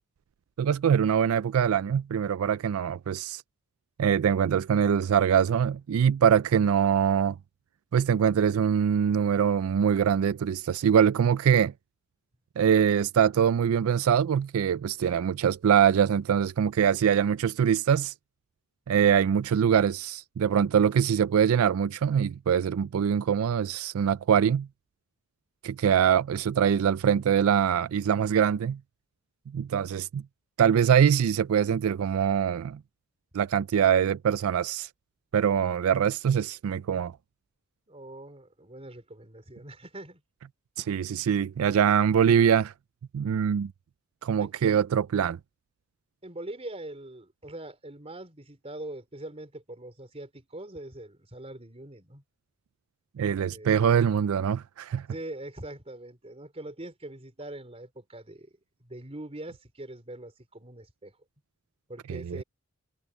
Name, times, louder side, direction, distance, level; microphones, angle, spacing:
voice 1, 0.6-3.4 4.0-7.4 7.9-11.7 12.6-18.1 18.9-24.7 25.6-28.8 29.5-30.2 30.6-32.8 33.3-34.9 35.3-37.1 40.8-42.7 43.1-43.7 44.2-45.4 53.2-55.1 62.1-62.4, right 8 dB, 80° right, 0.4 m, -23 dB
voice 2, 37.9-40.2 44.4-44.9 46.2-52.2 53.5-54.0 55.1-61.1 61.9-62.4, right 1 dB, 30° right, 4.1 m, -42 dB
head